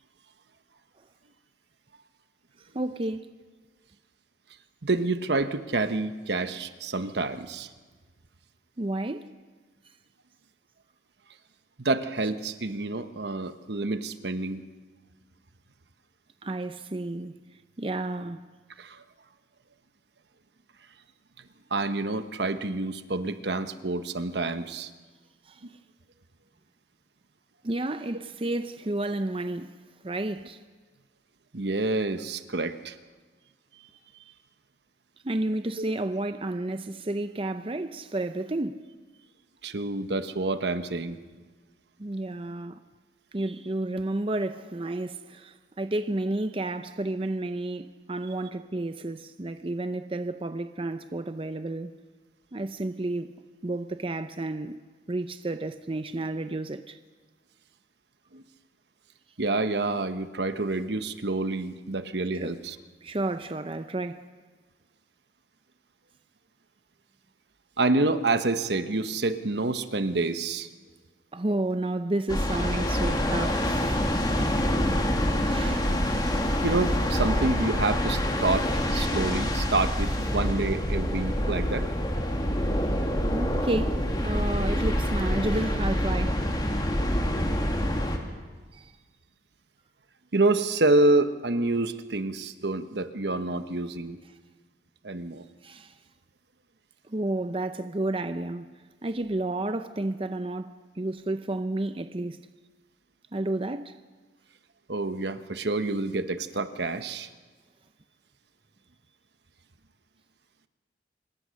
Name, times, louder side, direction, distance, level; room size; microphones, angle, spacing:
voice 1, 2.6-3.3 8.8-9.3 16.4-17.3 17.8-18.4 25.5-25.6 27.6-29.7 30.0-30.6 35.2-38.8 42.0-42.8 43.3-51.9 52.5-53.3 53.6-54.7 55.1-57.0 62.3-62.6 63.0-64.2 71.3-74.0 74.4-74.5 75.4-76.0 83.3-86.4 88.7-88.9 95.6-96.0 97.1-98.7 99.0-102.4 103.3-103.9, right 2 dB, 30° right, 0.6 m, -31 dB
voice 2, 4.8-7.7 11.8-14.6 18.8-19.0 21.7-24.9 31.5-32.9 39.6-41.2 58.3-58.4 59.4-62.8 67.8-70.7 76.6-81.9 87.2-87.4 90.3-94.2 95.0-95.4 104.9-107.3, right 2 dB, 70° right, 1.1 m, -28 dB
sound 1, 72.3-88.2, equal, 25° left, 2.3 m, -26 dB
26.0 x 22.5 x 6.5 m
head